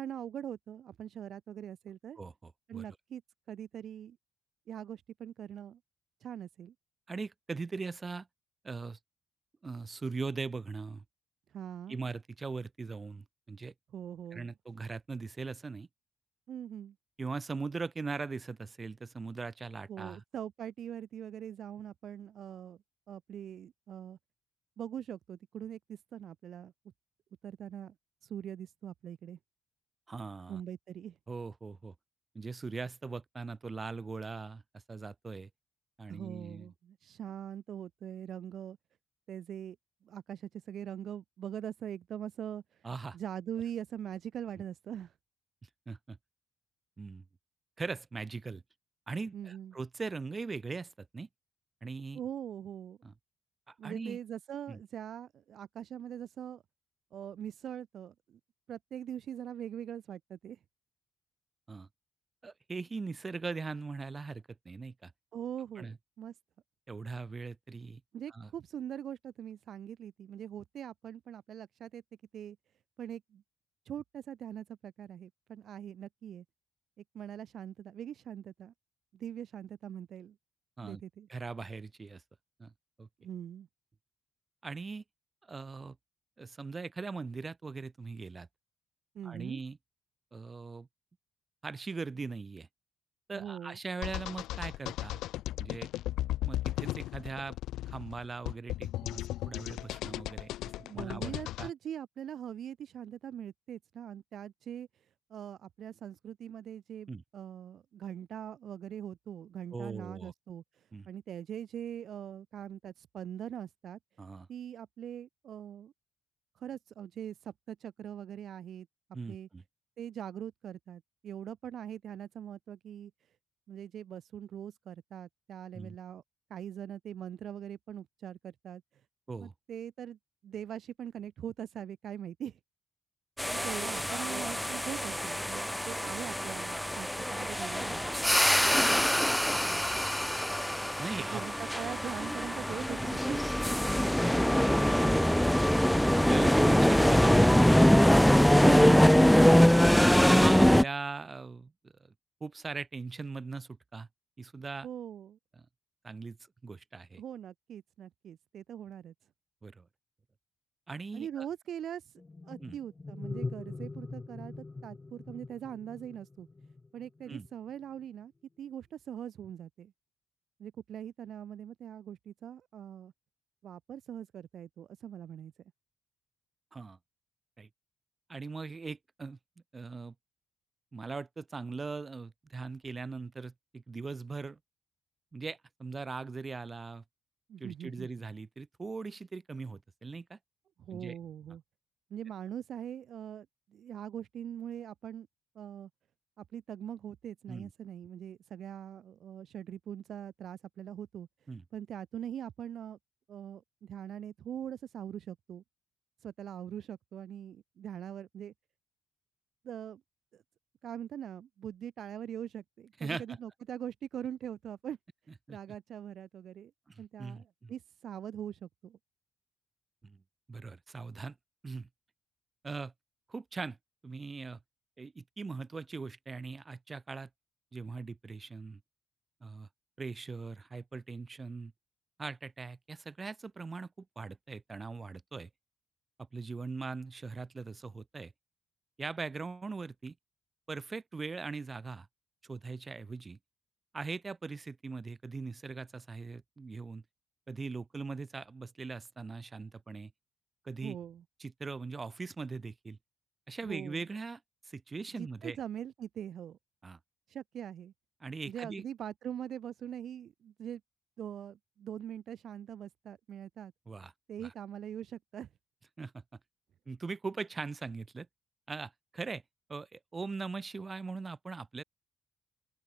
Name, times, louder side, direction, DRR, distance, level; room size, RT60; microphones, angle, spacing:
voice 1, 0.0-2.2 2.7-3.2 3.5-4.2 4.7-5.8 6.2-6.7 11.5-12.0 13.9-14.6 16.5-17.0 19.9-22.8 23.1-24.2 24.8-26.7 27.4-27.9 28.2-29.4 30.5-31.2 36.1-38.8 39.3-39.8 40.0-42.6 43.1-45.1 49.3-49.7 52.1-53.0 53.8-56.6 57.1-58.4 58.7-60.6 65.3-66.3 68.1-72.0 72.3-72.6 73.0-73.4 73.9-76.4 77.1-78.7 79.1-80.4 80.8-81.3 83.2-83.7 89.1-89.6 93.3-93.8 100.8-104.9 105.3-114.0 114.5-115.9 116.6-118.9 119.3-119.5 120.0-123.1 123.7-126.2 126.5-128.8 129.4-130.2 130.4-132.6 133.5-138.1 139.6-139.9 141.2-143.4 154.8-155.4 157.2-159.1 161.1-166.5 166.9-168.3 168.6-169.9 170.6-173.1 173.6-175.5 187.5-188.1 190.8-191.6 192.1-195.3 195.6-195.9 196.4-201.3 201.7-203.0 203.3-205.6 206.2-208.5 209.6-210.0 210.3-210.4 210.8-215.0 215.5-216.7 217.0-219.0 250.8-251.2 253.6-254.1 255.2-256.6 257.3-257.9 258.5-260.8 261.2-263.7 264.3-265.5, right 10 dB, 70° right, 5.6 m, -42 dB
voice 2, 2.2-2.8 7.1-8.3 8.6-9.0 9.6-11.0 11.9-13.7 14.3-15.9 17.2-20.2 30.1-30.6 31.3-31.9 32.3-34.6 34.9-35.5 36.0-36.7 42.8-43.2 45.9-46.2 47.0-47.2 47.8-48.6 49.1-51.3 51.8-52.2 53.0-53.1 53.7-54.2 54.7-54.8 61.7-61.9 62.4-65.1 65.8-66.0 66.9-68.0 68.3-68.5 80.8-81.0 81.3-82.2 82.6-82.7 83.0-83.1 84.6-85.0 85.5-86.0 86.4-88.5 89.2-89.8 90.3-90.9 91.6-92.7 93.3-95.2 95.6-95.9 96.5-97.6 97.9-101.7 107.1-107.2 109.7-110.3 110.9-111.1 114.2-114.5 119.1-119.6 125.7-126.0 129.3-129.5 138.5-138.9 139.3-139.4 141.0-141.4 144.0-144.1 146.1-148.1 148.6-149.0 149.8-151.9 152.4-154.1 154.4-154.9 156.0-156.4 156.6-157.2 159.6-159.9 160.9-161.5 162.6-162.7 167.3-167.5 176.7-177.0 177.6-177.7 178.3-179.4 179.7-180.1 180.9-184.6 185.3-187.0 187.6-190.4 190.9-191.1 197.5-197.7 201.5-201.6 213.0-213.4 215.5-215.6 216.9-217.7 220.0-220.2 220.5-221.3 221.6-221.9 222.6-222.9 223.3-223.8 224.0-224.6 225.0-227.3 227.7-228.8 229.4-229.7 230.0-231.7 232.2-235.5 236.3-238.3 239.0-240.1 240.7-242.1 242.4-243.4 243.9-247.0 247.5-250.1 250.6-251.0 251.4-253.0 253.5-254.4 254.6-255.6 256.8-257.0 258.2-258.8 263.9-264.1 264.4-264.5 266.0-266.1 266.9-268.3 268.7-269.4 269.7-271.8, right 4 dB, 35° right, 2.7 m, -40 dB
sound 1, 94.0-101.7, left 14 dB, 80° left, 0.3 m, -36 dB
sound 2, 133.4-150.8, equal, 5° left, 0.6 m, -24 dB
sound 3, 162.2-167.5, left 3 dB, 30° left, 3.0 m, -42 dB
open air
supercardioid pair, 55°, 0 cm